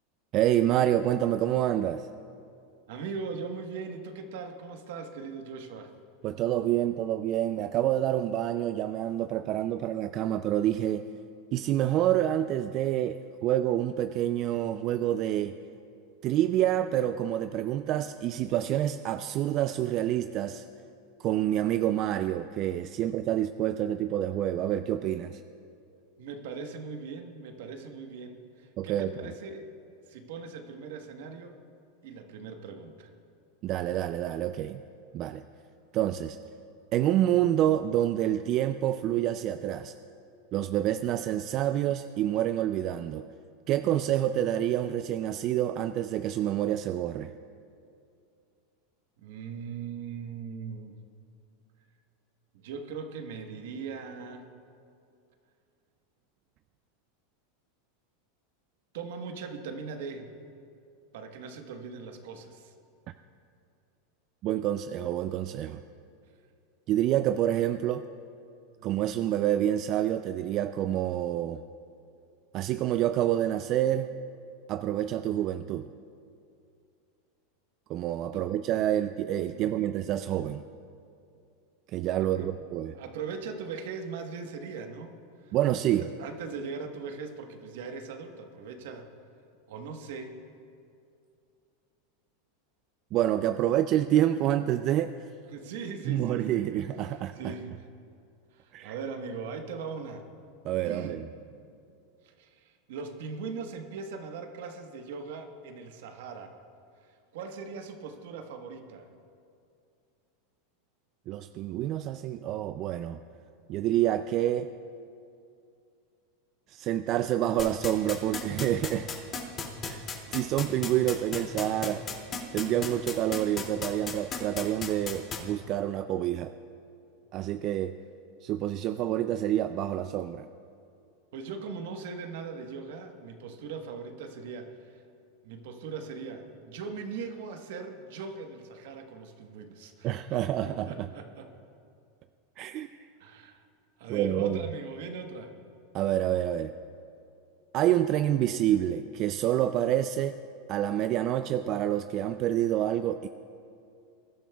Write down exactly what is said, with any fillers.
Hey Mario, cuéntame cómo andas. Amigo, yo muy bien. ¿Y tú qué tal? ¿Cómo estás, querido Joshua? Pues todo bien, todo bien. Me acabo de dar un baño, ya me ando preparando para la cama, pero dije, ¿y si mejor antes de juego un pequeño juego de trivia, pero como de preguntas y situaciones absurdas, surrealistas, con mi amigo Mario, que siempre está dispuesto a este tipo de juego? A ver, ¿qué opinas? Me parece muy bien, me parece muy bien. Ok, ¿Qué te ok. parece si pones el primer escenario y la primera pregunta? Dale, dale, dale, ok. Vale. Entonces, en un mundo donde el tiempo fluye hacia atrás, los bebés nacen sabios y mueren olvidando. ¿Qué consejo te daría un recién nacido antes de que su memoria se borre? Mm, yo creo que me diría, toma mucha vitamina D para que no se te olviden las cosas. Buen consejo, buen consejo. Yo diría que, por ejemplo, como es un bebé bien sabio, te diría como, así como yo acabo de nacer, aprovecha tu juventud. Como aprovecha el, ti- el tiempo mientras estás joven, que ya luego, Apro- pues. Aprovecha tu vejez, más bien sería, ¿no? Bueno, O sea, sí. antes de llegar a tu vejez, porque pues ya eres adulto, aprovecha, o no sé. Bueno, que aproveche el tiempo antes de Sí, sí, sí. morir. Sí. A ver, amigo, ahí te va una. A ver, a ver. Los pingüinos empiezan a dar clases de yoga en el Sahara. ¿Cuál sería su postura favorita? Los pingüinos hacen, oh, bueno, yo diría que sentarse bajo la sombra, porque si son pingüinos en el Sahara, tendrían mucho calor y tratarían, tratarían de buscar una cobija. Así que su posición favorita sería bajo la sombra. Pues yo como no sé de nada de yoga, mi postura favorita sería, mi postura sería, yo me niego a hacer yoga en el Sahara con los pingüinos. A ver, Bueno, otra, bueno. amigo, viene otra. A ver, a ver, a ver. Hay un tren invisible que solo aparece a la medianoche para los que han perdido algo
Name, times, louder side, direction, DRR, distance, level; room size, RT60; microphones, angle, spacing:
voice 1, 0.3-2.1 6.2-11.1 11.5-15.5 16.2-20.7 21.2-25.4 28.8-29.1 33.6-34.8 35.1-35.4 35.9-36.4 36.9-39.9 40.5-43.3 43.7-47.3 64.4-65.8 66.9-68.1 68.8-71.6 72.5-74.1 74.7-75.9 77.9-80.6 81.9-82.9 85.5-86.1 93.1-95.1 96.1-97.5 98.7-99.0 100.6-101.2 111.3-113.2 113.7-114.7 116.7-119.1 119.8-122.0 122.5-126.5 127.3-128.0 128.4-130.5 140.0-141.1 142.6-143.0 144.1-144.6 145.9-146.7 147.7-150.4 150.7-153.3, right 12 dB, 45° right, 10 dB, 0.4 m, -27 dB
voice 2, 2.9-5.9 26.2-29.7 30.1-31.5 32.0-33.1 49.2-50.9 52.5-54.5 58.9-60.3 61.1-62.7 78.3-78.5 79.5-80.2 82.2-82.5 82.9-85.2 85.4-85.5 86.0-89.1 89.7-90.4 95.5-96.8 97.1-97.9 98.5-100.3 100.8-101.2 102.2-106.5 107.0-109.1 131.3-135.0 135.4-141.5 143.2-143.6 144.0-145.5, right 5 dB, 75° right, 5 dB, 1.2 m, -40 dB
sound 1, 117.6-125.4, left 5 dB, 30° left, 2.4 m, -34 dB
21.5 x 12.0 x 2.3 m, 2.5 s
supercardioid pair, 120°, 0 cm